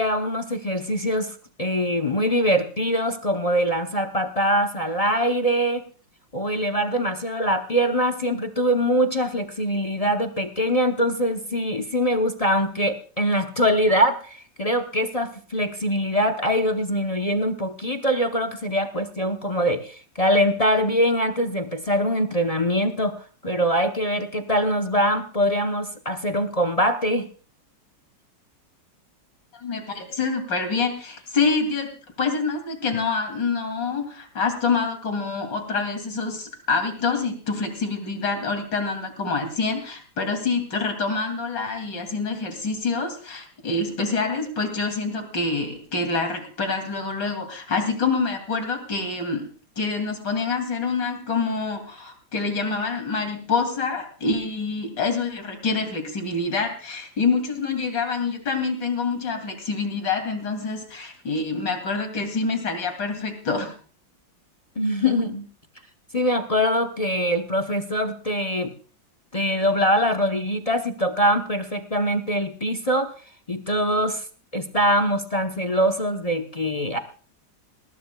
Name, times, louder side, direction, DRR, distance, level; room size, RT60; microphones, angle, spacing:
voice 1, 0.0-1.3 1.6-5.8 6.3-23.1 23.4-27.3 64.8-65.5 66.1-68.7 69.3-73.1 73.5-74.2 74.5-77.0, equal, 35° left, 9 dB, 0.6 m, -23 dB
voice 2, 29.6-31.9 32.2-49.5 49.8-63.7, left 4 dB, 70° left, 6 dB, 3.5 m, -26 dB
19.5 x 19.0 x 2.3 m, 0.39 s
omnidirectional pair, 2.0 m